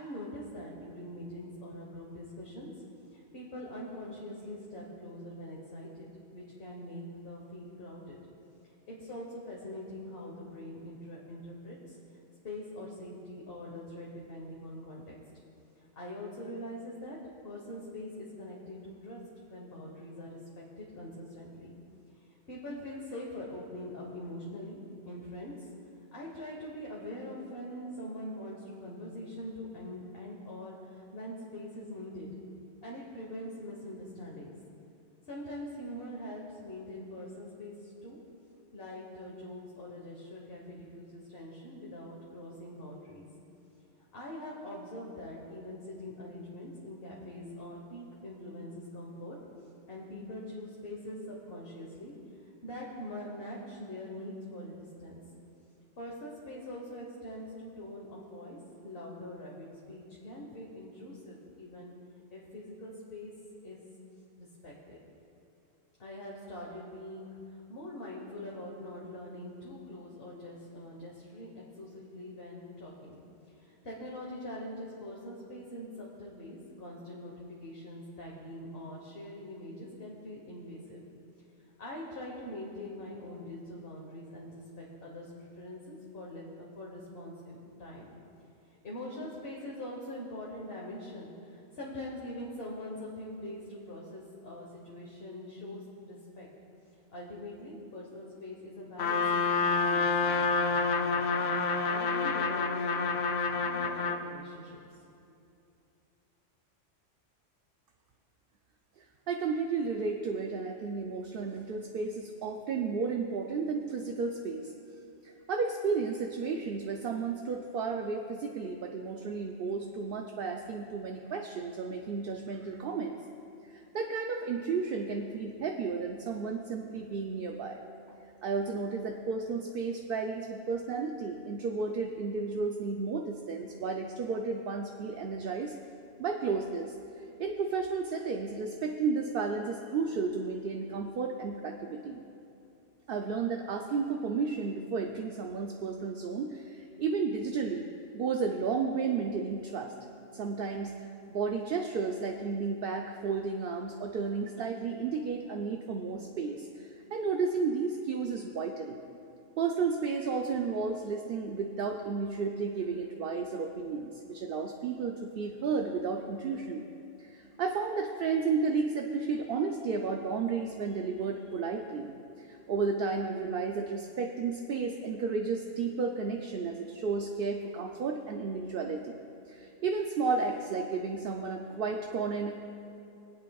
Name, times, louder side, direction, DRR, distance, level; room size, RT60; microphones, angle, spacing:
voice 1, 0.0-2.7 3.1-8.2 8.9-12.0 12.4-15.1 16.0-17.2 17.4-19.2 19.5-21.7 22.5-24.8 25.0-25.7 26.1-32.3 32.8-34.5 35.3-38.2 38.7-43.3 44.1-49.4 49.9-52.1 52.6-55.2 56.0-58.6 58.8-61.9 62.3-63.3 63.6-63.8 64.4-65.0 66.0-67.3 67.7-73.2 73.6-81.0 81.8-88.1 88.8-96.5 97.1-101.4 101.9-104.8, left 1 dB, 50° left, -4 dB, 1.4 m, -43 dB
Trumpet, 99.0-104.3, left 4 dB, 75° left, 1.0 m, -28 dB
voice 2, 109.3-114.7 115.5-123.2 123.7-127.8 128.4-135.8 136.2-136.9 137.4-142.2 143.1-147.8 148.1-149.9 150.3-150.9 151.3-159.0 159.6-166.8 167.2-179.2 179.5-182.5, right 4 dB, 60° right, 3 dB, 0.7 m, -33 dB
24.0 x 8.3 x 2.3 m, 2.6 s
omnidirectional pair, 1.3 m